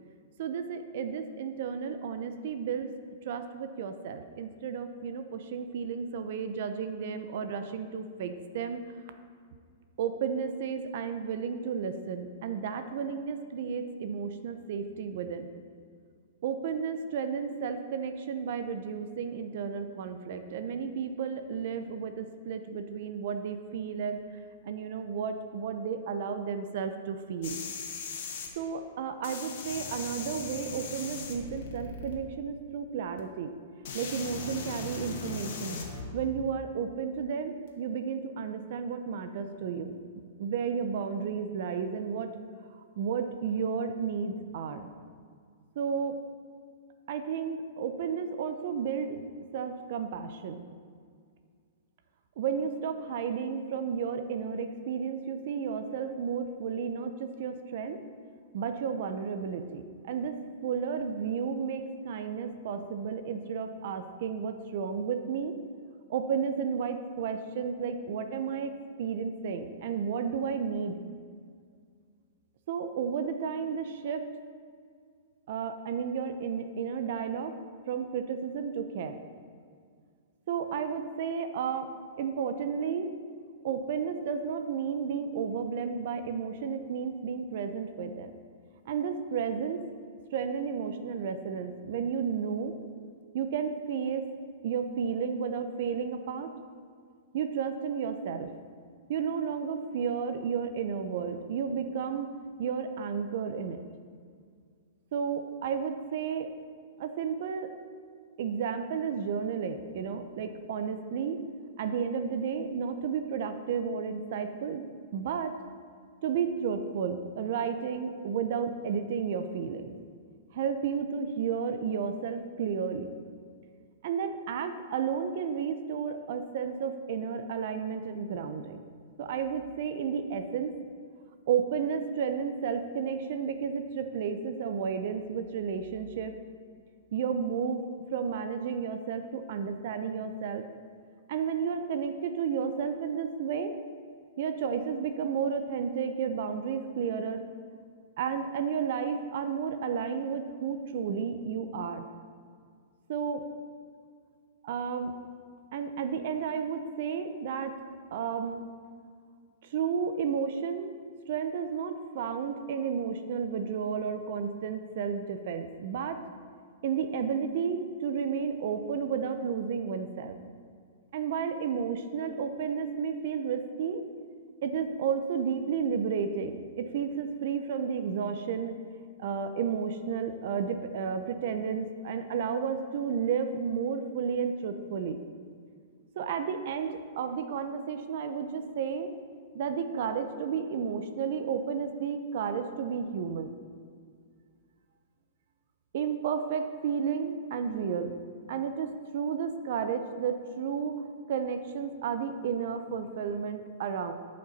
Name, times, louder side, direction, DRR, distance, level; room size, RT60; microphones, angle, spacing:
voice 1, 0.4-2.9 3.2-8.8 10.0-15.5 16.4-24.2 24.6-27.6 28.6-33.5 33.9-35.8 36.1-40.0 40.4-42.3 43.0-44.8 45.8-46.2 47.1-49.2 49.5-50.6 52.4-58.0 58.5-65.6 66.1-68.7 69.0-70.9 72.7-74.3 75.5-77.5 77.9-79.2 80.5-81.9 82.2-83.1 83.6-88.3 88.8-89.8 90.3-92.7 93.3-94.3 94.6-96.5 97.3-98.5 99.1-102.3 102.6-103.8 105.1-106.5 107.0-107.7 108.4-111.4 111.8-114.8 115.1-115.6 116.2-120.0 120.5-123.1 124.0-128.8 129.2-130.7 131.5-136.3 137.1-137.8 138.1-140.6 141.3-143.7 144.4-147.5 148.2-152.0 153.1-153.4 154.6-155.1 155.7-157.8 158.1-158.7 159.6-160.9 161.3-166.2 166.8-170.4 171.1-174.0 174.6-178.8 179.2-185.2 186.2-189.1 189.5-193.6 195.9-198.1 198.5-201.0 201.3-204.1, right 6 dB, 65° right, 8 dB, 0.6 m, -32 dB
sound 1, 27.4-28.5 29.2-32.1 33.2-33.3 33.8-36.0 37.7-37.8, left 4 dB, 65° left, 1.7 m, -39 dB
13.5 x 5.4 x 4.1 m, 2.1 s
hypercardioid pair, 140°, 0 cm